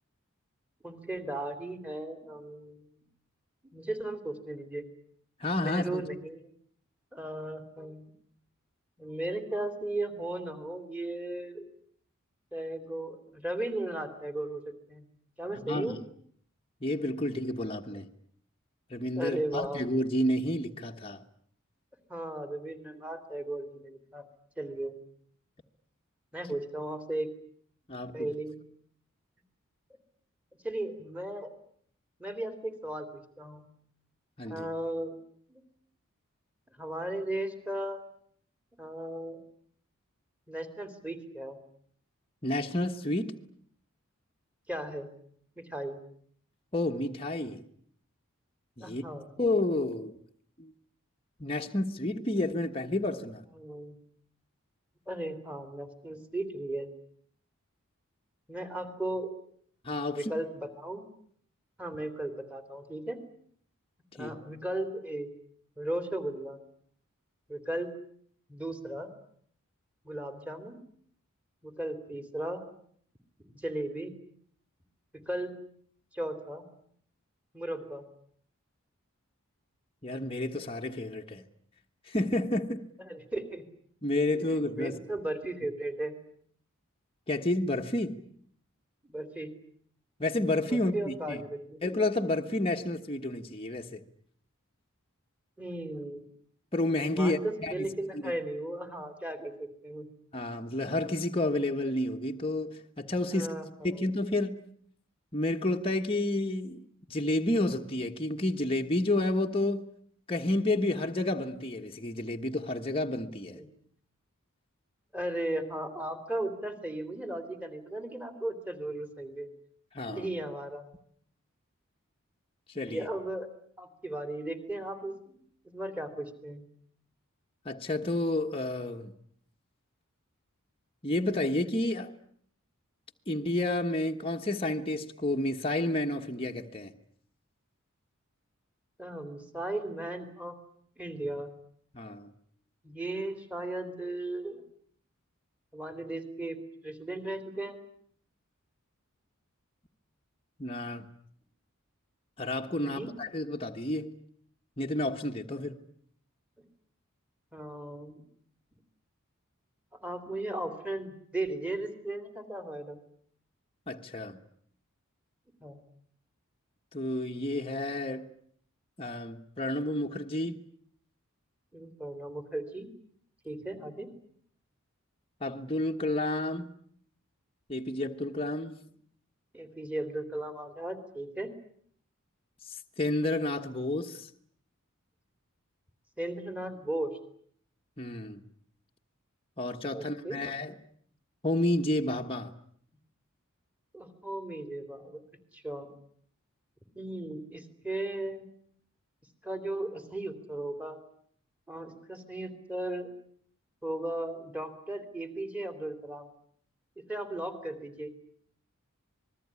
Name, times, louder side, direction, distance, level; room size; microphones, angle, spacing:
voice 1, 0.8-2.9 3.7-4.8 5.6-6.5 7.1-8.1 9.0-11.7 12.5-14.6 14.9-15.1 15.4-16.0 19.1-19.9 22.1-24.2 24.6-24.9 26.3-27.3 28.1-28.6 30.6-31.6 32.2-33.6 34.4-35.2 35.5-35.6 36.8-38.0 38.8-39.4 40.5-41.6 44.7-45.1 45.6-46.0 48.8-49.3 53.5-54.0 55.1-56.9 58.5-59.3 60.1-61.1 61.8-63.2 64.1-65.3 65.8-66.6 67.5-67.9 68.5-69.1 70.0-70.8 71.6-72.6 73.5-74.1 75.1-75.5 76.1-76.7 77.5-78.0 83.0-83.6 84.5-86.1 89.0-89.5 90.7-91.8 95.6-96.3 97.1-100.1 103.3-104.1 113.5-113.7 115.1-119.5 120.1-120.8 122.9-123.5 123.8-125.4 125.6-126.6 139.0-140.5 141.0-141.5 142.8-144.6 145.7-147.8 152.8-153.1 157.5-158.2 160.0-163.0 165.6-165.8 171.7-172.9 173.4-174.1 179.5-181.5 186.2-187.1 189.9-190.4 193.9-195.2 195.5-195.9 196.9-198.4 199.4-201.0 201.7-203.1 203.8-206.3 207.1-208.2, right 1 dB, 5° right, 3.2 m, -36 dB
voice 2, 5.4-6.0 15.6-16.0 16.8-18.1 18.9-21.2 27.9-28.3 34.4-34.7 42.4-43.4 46.7-47.6 48.8-49.0 49.4-50.2 50.6-50.7 51.4-53.4 59.8-60.3 64.1-64.3 80.0-81.4 82.1-82.8 84.0-85.0 87.3-88.2 90.2-91.4 91.8-94.0 96.7-97.9 98.1-98.2 100.3-103.5 103.8-104.6 105.3-106.8 107.1-109.8 110.3-113.6 119.9-120.3 122.7-123.1 127.6-129.1 131.0-132.1 133.3-136.9 141.9-142.3 150.6-151.1 152.4-154.1 154.8-155.8 163.9-164.4 166.9-168.3 169.0-170.6 175.4-176.7 177.7-178.7 182.6-184.3 188.0-188.4 189.6-190.7 191.4-192.5, left 1 dB, 25° left, 1.4 m, -30 dB
27.0 x 21.0 x 9.8 m
head